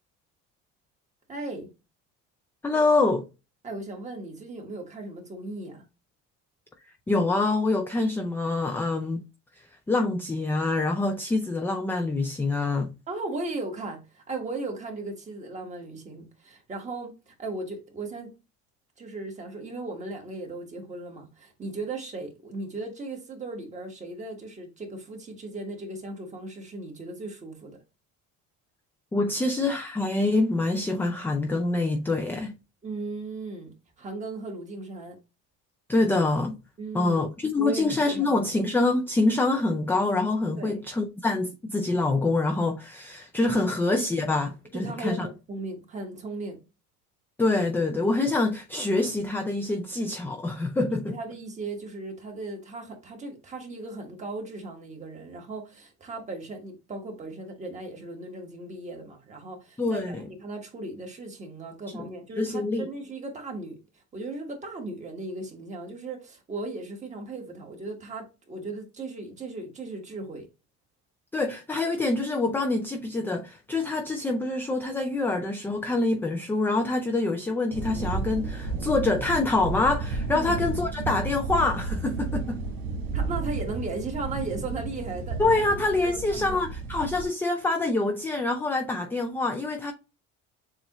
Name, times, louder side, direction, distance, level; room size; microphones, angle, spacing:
voice 1, 1.3-1.7 3.6-5.9 13.1-18.3 19.0-27.8 32.8-35.2 36.8-37.2 37.6-38.6 40.5-40.8 43.7-43.8 44.7-46.6 50.9-70.5 80.3-80.6 83.1-85.6 86.0-86.6, right 2 dB, 20° right, 1.4 m, -37 dB
voice 2, 2.6-3.3 7.1-9.2 9.9-12.9 29.1-32.5 35.9-36.6 36.9-45.3 47.4-51.1 59.8-60.3 62.0-62.1 62.4-62.9 71.3-82.6 85.4-89.9, left 2 dB, 5° left, 0.4 m, -26 dB
sound 1, 77.7-87.2, right 3 dB, 85° right, 1.5 m, -32 dB
7.1 x 2.4 x 3.0 m
cardioid pair, 150°, 31 cm